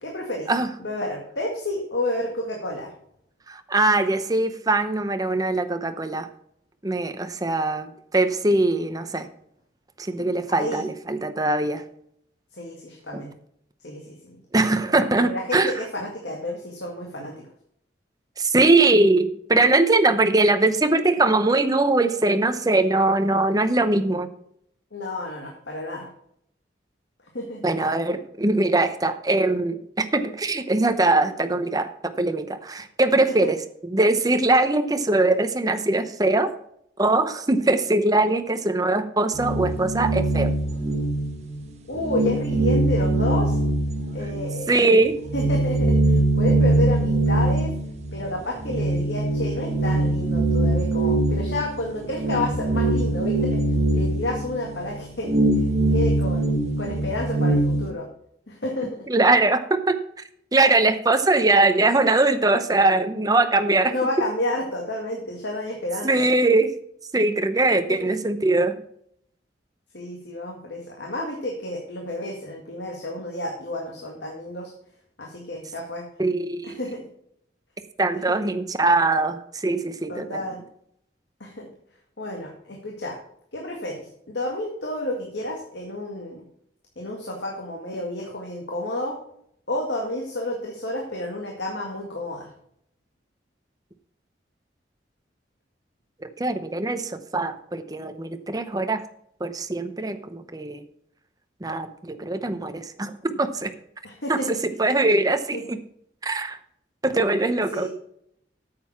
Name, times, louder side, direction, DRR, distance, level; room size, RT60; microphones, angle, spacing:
voice 1, 0.0-0.5 0.8-2.9 10.5-10.9 12.6-13.3 13.8-14.4 15.2-17.5 24.9-26.1 27.3-27.6 33.4-33.5 41.9-43.6 44.1-44.9 45.3-47.7 48.1-53.6 53.9-55.4 55.9-58.1 58.5-59.1 63.9-66.3 67.9-68.1 69.9-74.7 75.2-76.1 76.6-77.0 78.3-78.4 80.1-80.6 81.4-81.7 82.2-83.2 83.5-86.4 87.0-89.2 89.7-92.5 104.0-104.6 105.5-105.6 107.7-107.9, left 1 dB, 70° left, 0 dB, 2.0 m, -30 dB
voice 2, 3.5-6.3 6.8-9.3 10.0-11.8 13.1-13.2 14.5-15.7 18.4-24.3 27.6-33.6 33.9-36.5 37.0-40.5 44.7-45.2 59.1-60.0 60.5-63.9 66.0-66.7 67.1-68.8 76.2-76.7 78.0-80.4 96.2-99.1 99.4-100.8 101.6-103.7 104.3-105.8 106.2-106.6 107.0-107.9, right 2 dB, 20° right, 9 dB, 0.8 m, -21 dB
sound 1, 39.3-41.6 41.9-44.7 45.0-57.9, right 2 dB, 40° right, 1.3 m, -23 dB
9.0 x 7.7 x 5.9 m, 0.70 s
head